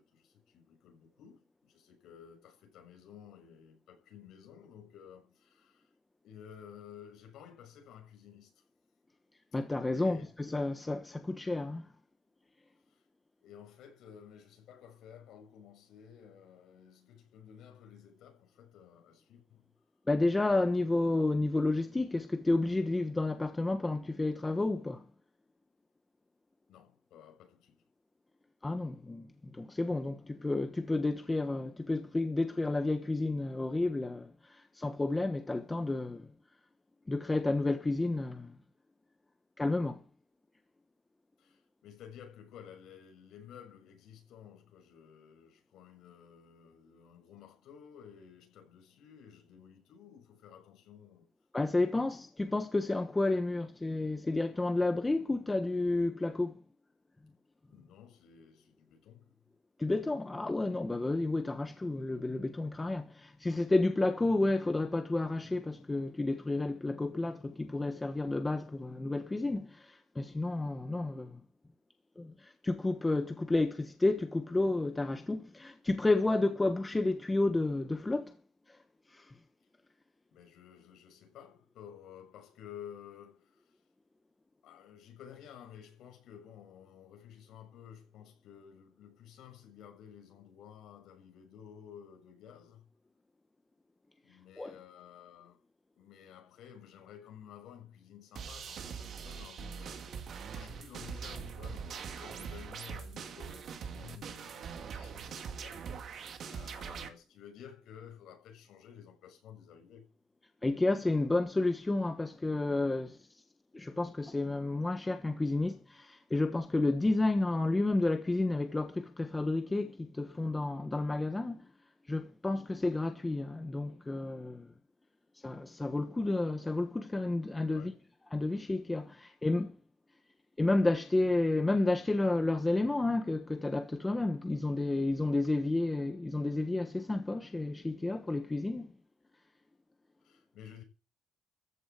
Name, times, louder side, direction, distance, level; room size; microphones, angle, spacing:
voice 1, 0.0-5.9 6.2-8.6 9.9-10.3 12.9-13.0 13.4-19.6 26.7-27.8 41.4-51.3 57.7-59.4 80.3-83.6 84.6-92.9 94.2-95.6 95.9-105.9 106.4-110.1 127.7-128.0 140.2-140.8, left 9 dB, 65° left, 6.6 m, -53 dB
voice 2, 9.5-11.9 20.1-25.0 28.6-36.3 37.1-38.5 39.6-40.0 51.5-56.6 59.8-71.4 72.2-78.4 79.1-79.3 94.6-94.7 110.6-113.2 113.7-121.7 122.1-124.7 125.4-127.9 128.3-129.8 130.6-138.9, left 2 dB, 10° left, 1.3 m, -31 dB
sound 1, 98.4-107.1, right 6 dB, 45° right, 2.3 m, -42 dB
14.5 x 7.9 x 8.6 m
cardioid pair, 170°, 0 cm